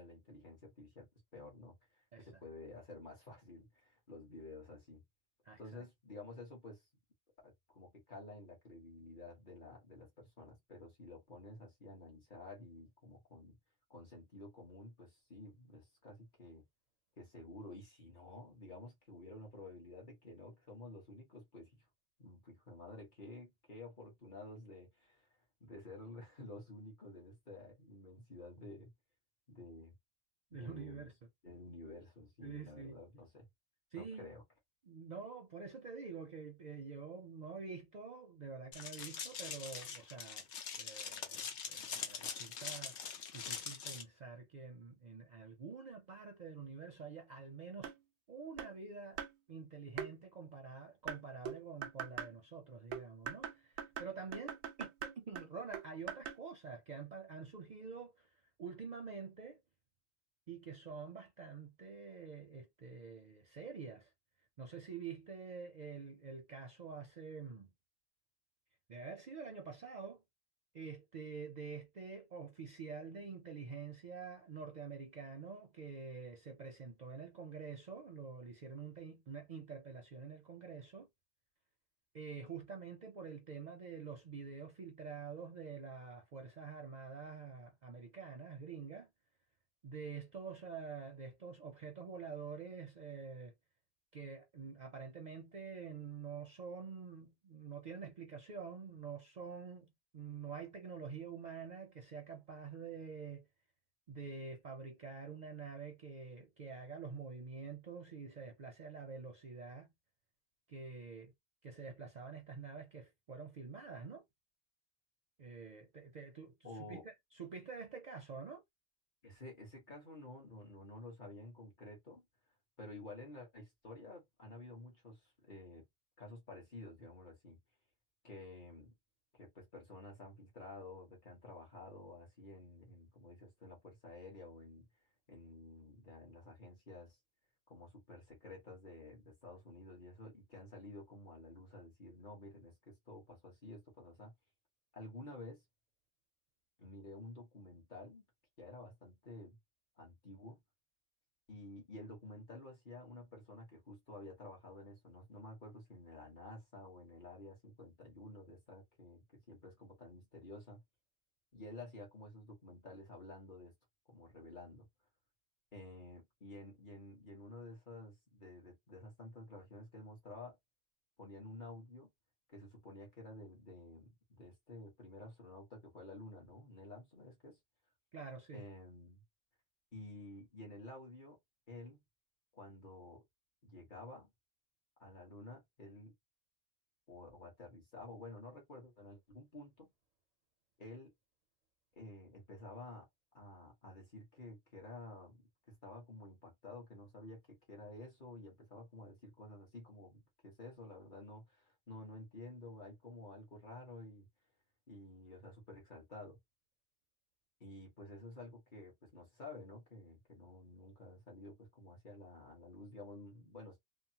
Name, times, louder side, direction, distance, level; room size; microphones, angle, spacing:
voice 1, 0.0-5.0 5.6-6.8 7.4-13.6 13.9-16.6 17.2-21.8 22.2-25.3 25.6-28.9 29.5-29.9 30.5-31.1 31.4-33.5 33.9-34.4 116.6-117.0 119.2-122.3 122.8-125.9 126.2-127.6 128.2-128.9 129.3-134.9 135.3-137.2 137.7-144.3 144.9-145.6 146.8-148.2 148.6-149.6 150.0-150.6 151.5-160.8 161.5-163.7 164.1-164.9 165.7-170.6 171.2-172.1 172.5-177.6 178.5-179.2 179.9-181.4 181.7-182.0 182.5-183.2 183.6-184.3 185.0-186.1 187.1-189.9 190.8-191.1 192.0-193.1 193.3-204.3 204.9-206.4 207.6-213.8, left 2 dB, 45° left, 1.3 m, -52 dB
voice 2, 5.4-5.9 30.5-31.1 32.4-33.0 33.9-34.3 34.9-40.5 40.8-43.0 43.3-47.9 48.3-49.2 49.5-59.6 60.5-64.1 64.6-67.7 68.9-70.2 70.7-81.1 82.1-89.1 89.8-93.6 94.1-103.5 104.1-109.9 110.7-111.3 111.6-114.2 115.4-118.6 178.1-178.6, right 5 dB, 55° right, 0.5 m, -47 dB
Hail Falling on Concrete, 38.7-44.0, left 7 dB, 85° left, 1.0 m, -43 dB
sound 1, 47.8-48.0 48.6-48.8 49.2-49.4 50.0-50.1 51.1-52.4 52.9-56.5, right 8 dB, 85° right, 0.9 m, -43 dB
3.0 x 2.1 x 2.7 m
omnidirectional pair, 1.1 m